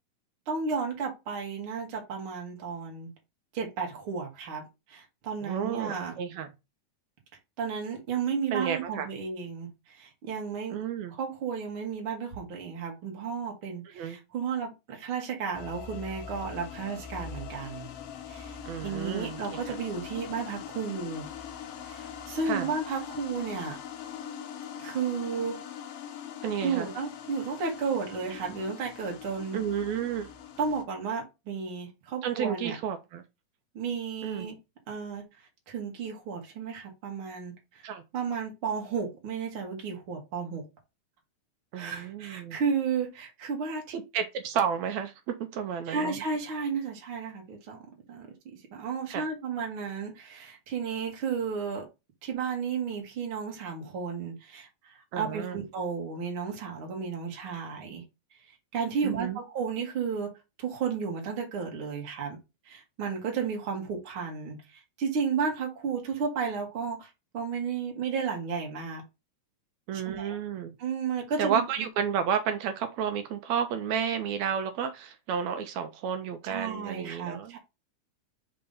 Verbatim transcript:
ต้องย้อนกลับไปน่าจะประมาณตอน เจ็ดแปด ขวบครับ ตอนอ๋อ นั้นเนี่ย โอเคค่ะ ตอนนั้นยังไม่มีบ้เป็นไานงบ้างคเป็นของะ? ตัวเอง ยังไม่ อืม ครอบครัวยังไม่มีบ้านเป็นของตัวเองครับ คุณพ่อเป็น อือฮึ คุณพ่อรับข้าราชการ แล้วคุณแม่ก็รับข้าราชการเหมือนกัน อืทีนี้ม โอเคคเราก็จะ่ะ ไปอยู่ที่บ้านพักครู ซึ่งค่บ้าะ นพักครูเนี่ย คือ อยูเป็นยังไง่คะ? ตั้ง อยู่ตั้งแต่เกิดเลยค่ะ อยู่ตั้งแต่เกิดจน อืม ต้องบอกก่อนว่ามีครอบจนถึงกครัวเนีี่่ย ขวบคะ? มี อืม เอ่อ ถึงกี่ขวบใช่ไหมคะ ประมาณ ค่ะ ประมาณ ป. หก ไม่แน่ใจว่ากี่ขวบ ป. หก อืคม ือ คือว่าทสิี่ บเอ็ดสิบสอง ไหมคะ? ประมาณในั้นไหม? ช่ ๆ ๆ น่าจะใช่นะคะ สิบสอง สิบสาม สิบสี่ สิบห้า อ้อ คใช่่ะ ประมาณนั้น ทีนี้คือที่บ้านนี่มีพี่น้อง สาม คน อเราเป็นคนโต า มีน้องสาว แล้วก็มีน้องชาย การที่ออยืูอ่ฮบ้านพึ ักครูนี่คือทุกคนอยู่มาตั้งแต่เกิดเลยครับ มันก็จะมีความผูกพัน จริง ๆ บ้านพักครูทั่ว ๆ ไปแล้วก็ ก็ไม่ได้ ไม่ได้หลังใหญ่มาก อืใช่ไหม ม อืม มันก็แต่วจะม่าี ก็อยู่กันแบบว่าเป็นทั้งครอบครัว มีคุณพ่อคุณแม่ มีเรา แล้วก็น้อง ๆ อีก สอง คนอยู่กใชัน่ อะไรอย่างงีค้่เนาะ รับ ช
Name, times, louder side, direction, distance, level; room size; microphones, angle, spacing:
voice 1, 0.5-3.1 3.5-4.6 4.9-6.1 7.6-10.8 11.1-17.9 18.3-21.3 21.8-23.8 24.8-25.6 26.6-29.6 30.6-32.8 33.7-34.6 34.9-35.2 35.7-37.8 38.1-40.6 41.7-43.8 45.9-47.8 48.1-51.9 52.2-58.0 58.5-60.3 60.6-62.4 62.7-69.0 69.9-70.4 70.8-71.7 76.4-77.6, right 5 dB, 50° right, 2.1 m, -33 dB
voice 2, 5.4-6.5 8.5-9.1 10.7-11.2 13.9-14.2 18.7-19.4 19.7-19.8 22.4-22.7 26.4-26.9 29.5-30.3 32.2-33.2 34.2-34.5 37.8-38.0 41.7-42.6 43.9-46.2 49.1-49.2 55.1-55.6 59.0-59.4 69.9-70.7 71.4-77.6, right 8 dB, 75° right, 1.8 m, -31 dB
sound 1, 15.5-30.8, left 8 dB, 70° left, 1.6 m, -42 dB
5.3 x 3.4 x 5.4 m
omnidirectional pair, 3.6 m